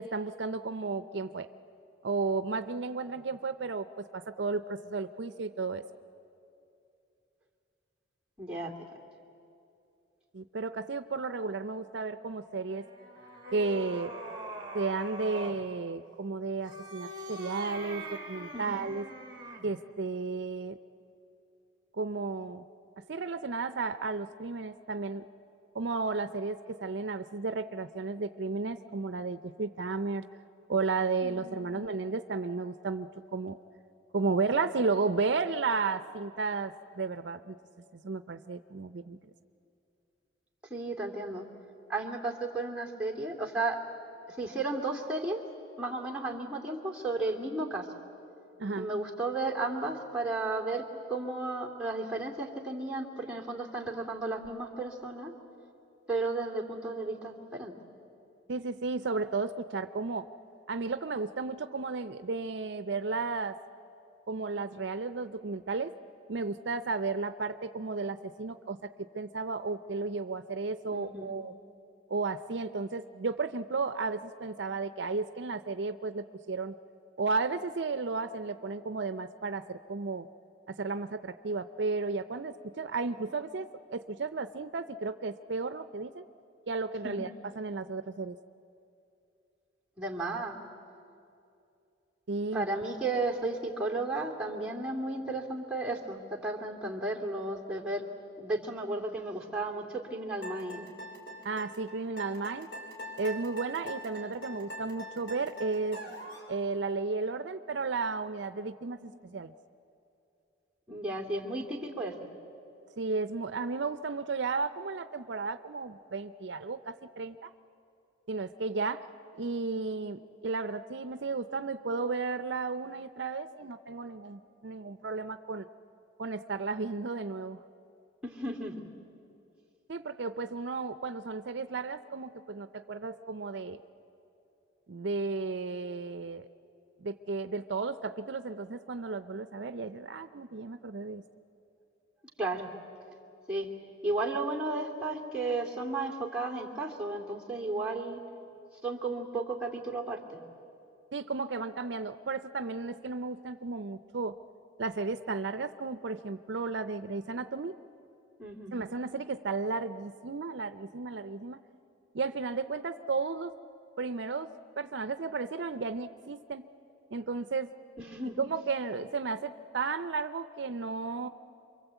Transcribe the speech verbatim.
están buscando como quién fue, o más bien ya encuentran quién fue, pero pues pasa todo el proceso del juicio y todo eso. Ya, te cacho. Sí, pero casi por lo regular me gusta ver como series que sean de como de asesinatos seriales, documentales, que esté como así relacionadas a, a los crímenes, también como las series que salen a veces de recreaciones de crímenes, como la de Jeffrey Dahmer o la de los hermanos Menéndez, también me gusta mucho como, como verlas y luego ver las cintas de verdad, entonces eso me parece como bien interesante. Sí, te entiendo. A mí me pasó con una serie, o sea, se hicieron dos series más o menos al mismo tiempo sobre el mismo caso. Y Ajá, me gustó ver ambas para ver cómo las diferencias que tenían, porque en el fondo están retratando a las mismas personas, pero desde puntos de vista diferentes. sí, sí, sí, sobre todo escuchar como, a mí lo que me gusta mucho como de, de ver las, como las reales, los documentales, me gusta saber la parte como del asesino, o sea, qué pensaba o qué lo llevó a hacer eso Ujú. o, o así. Entonces, yo, por ejemplo, a veces pensaba de que, ay, es que en la serie pues le pusieron, o a veces sí lo hacen, le ponen como de más para hacer como, hacerla más atractiva, pero ya cuando escuchas, ah, incluso a veces escuchas las cintas y creo que es peor lo que dicen que a lo que en realidad pasan en las otras series. De más. Sí, Para mí que soy psicóloga, también es muy interesante eso, tratar de entenderlos, de ver. De hecho, me acuerdo que me gustaba mucho Criminal Minds. ah, sí, Criminal Minds es muy buena y también otra que me gusta mucho ver es eh, La Ley y el Orden, pero la Unidad de Víctimas Especiales. Ya, sí, es muy típico ese. Sí, es muy, a mí me gusta mucho, ya va como en la temporada como veinte y algo, casi treinta, si no es que ya, y, y la verdad sí me sigue gustando y puedo verla una y otra vez y no tengo ningún, ningún problema con, con estarla viendo de nuevo. Sí, porque pues uno cuando son series largas como que pues no te acuerdas como de, de, de que de todos los capítulos, entonces cuando los vuelves a ver ya dices, ah, como que ya me acordé de esto. Claro, sí. Igual lo bueno de estas es que son más enfocadas en casos, entonces igual son como un poco capítulo aparte. Sí, como que van cambiando. Por eso también es que no me gustan como mucho las series tan largas como por ejemplo la de Grey's Anatomy. Ujú. Se me hace una serie que está larguísima, larguísima, larguísima. Y al final de cuentas todos los primeros personajes que aparecieron ya ni existen. Entonces, y como que se me hace tan largo que no,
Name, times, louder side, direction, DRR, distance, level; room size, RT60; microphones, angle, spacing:
voice 1, 0.0-1.5 2.0-5.8 10.3-12.8 13.5-14.1 14.7-19.1 19.6-20.8 22.0-22.6 23.1-25.2 25.7-30.2 30.7-33.6 34.1-37.6 37.9-39.2 48.6-48.9 58.5-60.3 60.7-63.6 64.3-65.9 66.3-71.5 72.1-76.7 77.2-80.3 80.7-86.2 86.7-87.3 87.6-88.4 92.3-92.7 101.4-102.7 103.2-106.0 106.5-109.5 113.0-117.5 118.3-119.0 119.4-125.7 126.2-127.6 129.9-133.8 134.9-136.5 137.0-141.2 151.1-154.4 154.8-157.7 158.7-161.6 162.1-163.5 164.0-164.5 164.8-166.7 167.1-167.7 168.4-171.3, right 4 dB, 65° right, 11 dB, 0.5 m, -33 dB
voice 2, 8.4-8.7 18.5-18.8 31.2-31.7 40.7-41.5 41.9-43.8 44.3-45.4 45.8-47.9 48.8-50.8 51.1-55.3 56.1-57.7 70.9-71.3 87.0-87.3 90.0-90.6 92.5-98.0 98.4-100.9 109.1-109.3 110.9-112.2 128.2-128.7 142.4-142.7 143.5-143.7 144.0-148.2 148.8-150.4 158.4-158.8 168.0-168.4, right 2 dB, 5° right, 0 dB, 2.4 m, -34 dB
sound 1, 12.6-15.6 16.6-19.7, right 1 dB, 25° right, 2.8 m, -42 dB
sound 2, 100.4-106.5, equal, 60° left, 4.9 m, -42 dB
27.5 x 23.0 x 8.2 m, 2.6 s
head